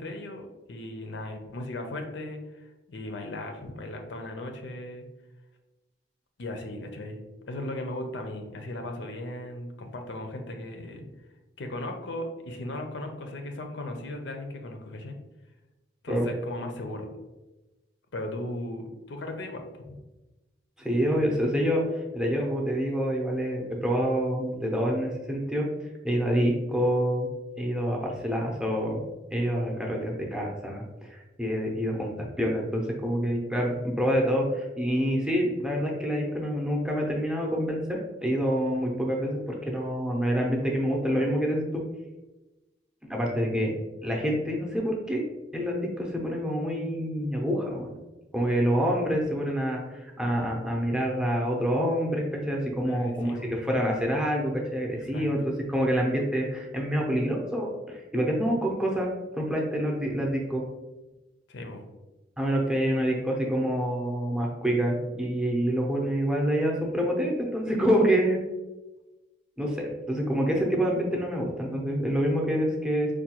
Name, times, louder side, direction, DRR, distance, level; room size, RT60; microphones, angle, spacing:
voice 1, 0.0-5.1 6.4-7.2 7.5-11.1 11.6-15.2 16.0-17.1 18.1-20.0 52.7-53.5 55.1-55.3 61.5-61.8, left 1 dB, 85° left, 4 dB, 0.5 m, -37 dB
voice 2, 20.8-27.3 27.6-29.0 29.3-41.8 43.1-43.7 44.0-45.2 45.5-47.9 48.3-60.6 62.4-68.4 69.6-73.1, equal, 5° right, -2 dB, 0.6 m, -27 dB
4.6 x 2.2 x 2.9 m, 1.1 s
head